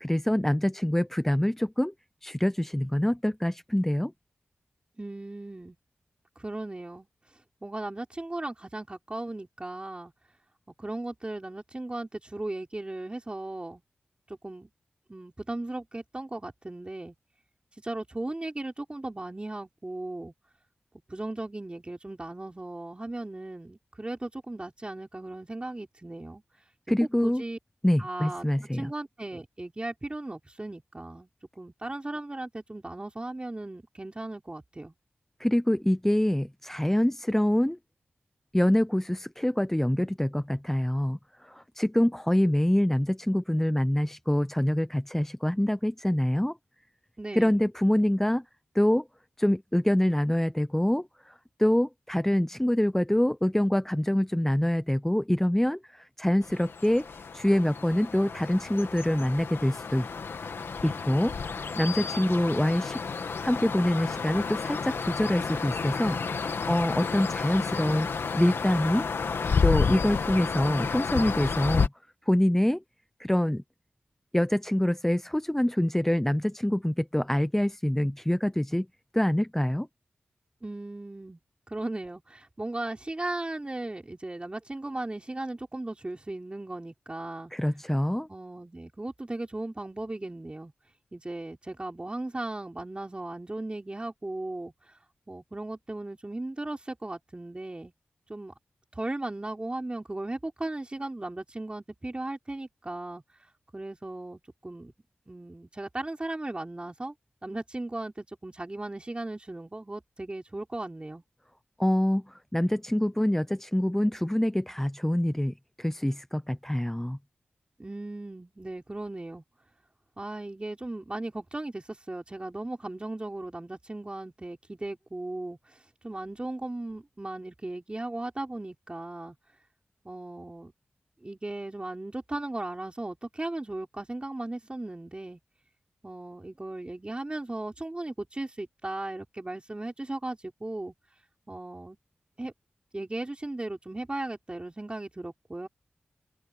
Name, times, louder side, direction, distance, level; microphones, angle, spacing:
voice 1, 0.0-1.9 2.2-4.1 26.9-27.4 27.8-28.9 35.4-37.8 38.5-41.2 41.5-46.6 47.3-48.4 48.7-49.0 49.4-51.3 51.6-57.1 57.3-60.1 60.8-61.3 61.8-63.0 63.4-68.1 68.3-69.0 69.6-71.9 72.3-72.8 73.2-73.6 74.3-78.9 79.1-79.9 87.5-88.3 111.8-117.2, left 1 dB, 10° left, 0.7 m, -25 dB
voice 2, 5.0-5.8 6.3-10.1 10.8-13.8 14.3-14.7 15.1-17.1 17.7-20.3 21.1-26.4 27.0-27.6 28.0-28.5 28.7-31.3 31.5-34.9 47.2-47.6 80.6-81.4 81.7-87.5 88.3-90.7 91.1-95.0 95.3-97.9 98.3-98.5 98.9-104.9 105.3-107.1 107.4-111.2 117.8-119.4 120.2-129.3 130.0-130.7 131.2-135.4 136.0-140.9 141.5-142.0 142.4-142.5 142.9-145.7, right 2 dB, 30° right, 4.9 m, -37 dB
Borlum-Bay, 56.4-71.9, left 5 dB, 80° left, 1.7 m, -31 dB
cardioid pair, 50°, 4 cm